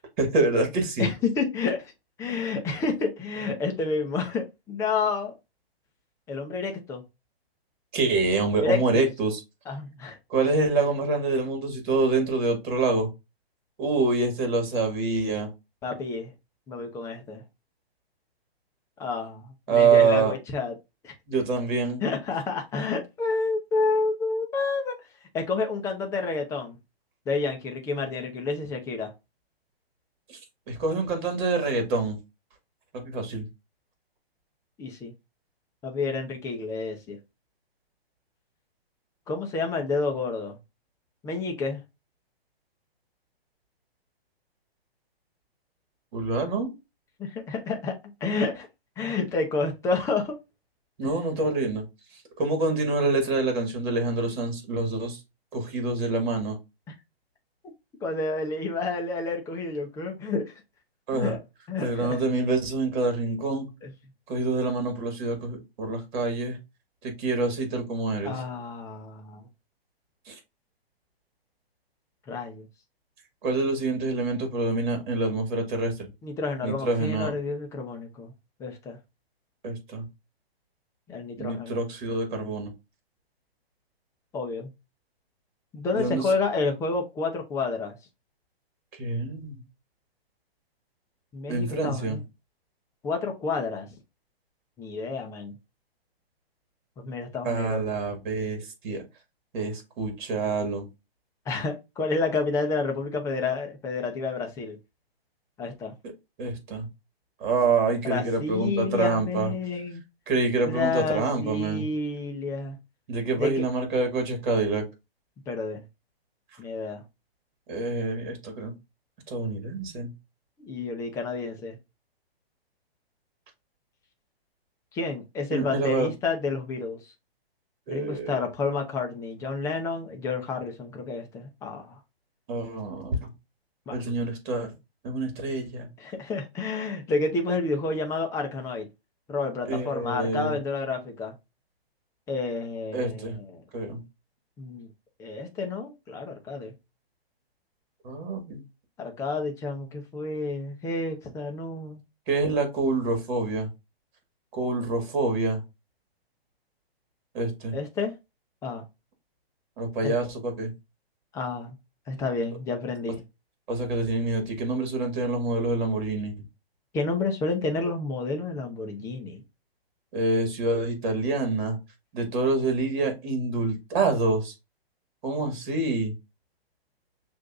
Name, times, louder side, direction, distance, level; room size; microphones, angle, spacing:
voice 1, 0.2-1.1 7.9-9.4 10.3-13.1 13.8-15.5 19.7-20.3 21.3-22.0 30.3-30.4 30.7-32.2 32.9-33.4 46.1-46.7 51.0-51.8 52.4-55.2 55.5-56.6 61.1-61.3 61.8-63.7 64.3-66.6 67.0-68.3 70.3-70.4 73.4-76.1 76.6-77.3 79.6-80.1 81.4-82.7 85.9-86.2 89.0-89.6 91.5-92.2 97.4-98.6 98.8-99.0 99.5-100.9 106.4-106.9 107.4-109.5 110.3-111.9 113.1-114.8 117.7-118.7 119.3-120.1 125.5-126.1 127.9-128.4 132.5-133.3 133.9-134.7 135.0-135.9 139.7-140.6 142.9-143.4 143.7-144.0 148.0-148.6 152.3-153.7 154.5-155.6 157.3-157.8 159.8-160.7 163.7-166.3 170.1-171.8 172.1-174.5 175.2-176.1, right 3 dB, 50° right, 1.8 m, -26 dB
voice 2, 1.0-1.9 2.2-5.3 6.3-7.0 8.6-9.1 9.7-10.2 15.8-16.3 16.7-17.4 19.0-20.7 21.0-21.1 22.0-24.9 25.3-26.8 27.3-29.1 34.8-35.1 35.8-37.2 39.3-40.6 41.2-41.8 47.2-47.9 48.2-48.7 49.0-50.3 56.9-57.0 58.0-60.5 61.1-61.4 61.7-62.2 63.8-63.9 68.2-69.5 72.3-72.7 76.2-78.3 78.6-79.0 81.1-81.8 84.3-84.7 85.7-88.0 91.3-92.2 93.0-93.9 94.8-95.5 97.0-97.8 101.5-104.8 105.6-105.9 108.0-110.0 110.7-112.8 113.4-113.6 115.5-115.8 116.6-117.0 120.6-121.8 124.9-127.0 127.9-132.0 133.9-134.0 136.0-138.9 139.3-141.3 142.3-143.6 144.6-144.9 145.2-146.7 149.0-152.0 157.7-158.1 158.6-158.8 160.0-160.1 161.3-161.7 162.1-163.2 166.9-169.4, left 4 dB, 10° left, 0.5 m, -29 dB
6.2 x 2.6 x 2.4 m
hypercardioid pair, 135°, 31 cm